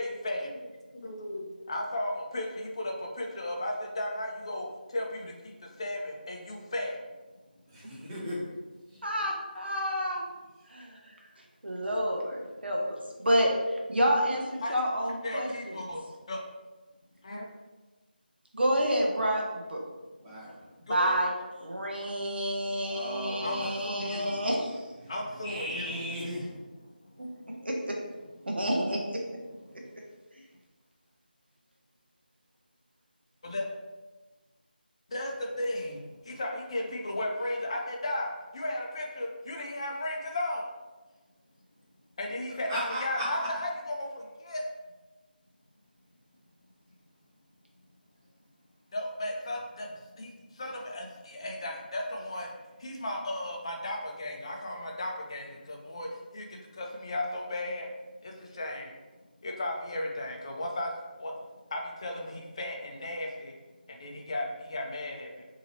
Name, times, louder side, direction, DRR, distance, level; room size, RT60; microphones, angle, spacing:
voice 1, 0.0-0.5 0.9-7.0 14.6-14.7 15.2-16.4 17.2-17.5 20.8-21.2 23.4-24.4 25.1-26.0 27.0-27.7 29.7-29.8 33.4-33.7 35.1-40.7 42.2-44.6 48.9-49.9 50.2-57.9 58.2-58.9 59.4-60.9 61.2-61.3 61.7-63.5 63.9-65.4, left 1 dB, 35° left, 0 dB, 0.4 m, -35 dB
voice 2, 7.7-8.4 8.9-9.0 10.6-10.8 20.2-20.7 22.6-23.7 24.0-24.4 25.0-26.5 42.5-43.5 50.4-50.5, equal, 25° right, -7 dB, 0.9 m, -38 dB
voice 3, 9.0-10.2 10.7-15.7 18.5-19.8 20.9-21.3 21.6-24.8 27.2-28.0 28.4-29.2 29.7-29.8, equal, 80° right, -1 dB, 0.7 m, -29 dB
2.7 x 2.7 x 2.8 m, 1.2 s
figure-of-eight pair, 165°, 5 cm